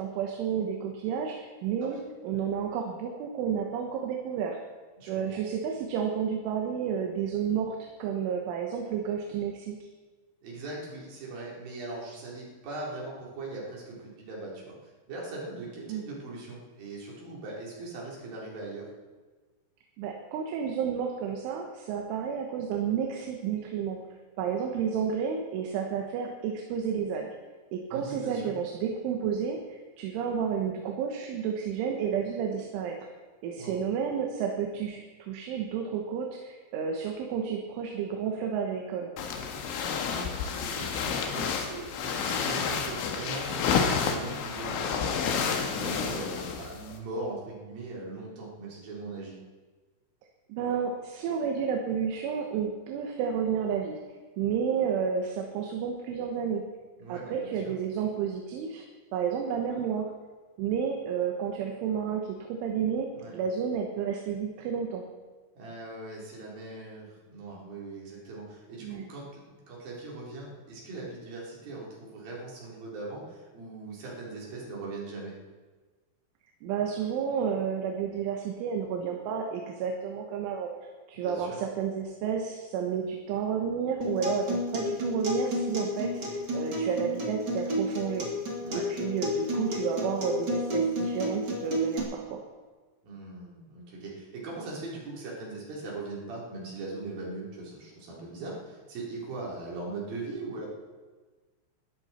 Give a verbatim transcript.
un poisson ou des coquillages, mais on en a encore beaucoup qu'on n'a pas encore découvert. Euh, je ne sais pas si tu as entendu parler euh, des zones mortes, comme euh, par exemple le golfe du Mexique. Exact, oui, c'est vrai. Mais alors, je savais pas vraiment pourquoi il y a presque plus de vie là-bas, tu vois. D'ailleurs, ça vient de quel type de pollution? Et surtout, bah, est-ce que ça risque d'arriver ailleurs? Ben, quand tu as une zone morte comme ça, ça apparaît à cause d'un excès de nutriments. Par exemple, les engrais, et ça va faire exploser les algues. Et quand Mhm, ces bien algues sûr. vont se décomposer, tu vas avoir une grosse chute d'oxygène et la vie va disparaître. Et ce Oh. phénomène, ça peut tu- toucher d'autres côtes, euh, surtout quand tu es proche des grands fleuves agricoles. Euh, bah, mort, entre guillemets, euh, longtemps, même si j'aime mon avis. Ben, si on réduit la pollution, on peut faire revenir la vie, mais euh, ça prend souvent plusieurs années. Ouais, bah, Après, bien tu as sûr. des exemples positifs, par exemple la mer Noire. Mais euh, quand tu as le fond marin qui est trop abîmé, Ouais. la zone, elle peut rester vide très longtemps. Ah ouais, ouais, c'est la mer Noire, oui, oui, exactement. Et du coup, quand, quand la vie revient, est-ce que la biodiversité retrouve vraiment son niveau d'avant ou certaines espèces ne reviennent jamais? Bah souvent, euh, la biodiversité, elle ne revient pas exactement comme avant. Tu vas Bien avoir sûr. certaines espèces, ça met du temps à revenir, ou alors elles peuvent pas du tout revenir si en fait euh, tu as l'habitat qui a trop changé. Et Ouais. puis euh, du coup, tu vas avoir euh, des espèces différentes qui peuvent venir parfois. Hmm, ok, ok. Et comment ça se fait du coup que certaines espèces elles reviennent pas, même si la zone elle va mieux? Tu vois, ça, je trouve ça un peu bizarre. C'est lié quoi? À leur mode de vie ou à la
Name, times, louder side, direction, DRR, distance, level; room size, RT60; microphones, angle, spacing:
voice 1, 0.0-1.9 2.2-4.6 5.1-9.8 15.9-16.0 20.0-24.0 24.4-27.3 27.7-29.6 30.0-33.1 33.4-39.1 50.5-54.0 54.4-56.6 57.1-58.9 59.1-60.1 60.6-65.0 68.8-69.1 76.6-80.7 81.1-88.3 88.7-92.4, right 7 dB, 80° right, 2 dB, 3.6 m, -31 dB
voice 2, 5.0-5.4 10.4-14.8 15.1-18.9 27.9-28.5 33.5-33.8 40.1-49.4 57.0-57.8 63.2-63.4 65.6-69.4 69.7-75.3 81.1-81.6 88.6-88.9 93.0-100.7, right 2 dB, 50° right, -4 dB, 5.2 m, -40 dB
sound 1, 39.2-47.0, left 6 dB, 85° left, 4.1 m, -30 dB
Acoustic guitar, 84.0-92.0, equal, 30° right, 2.2 m, -31 dB
20.5 x 13.5 x 4.4 m, 1.3 s
omnidirectional pair, 5.6 m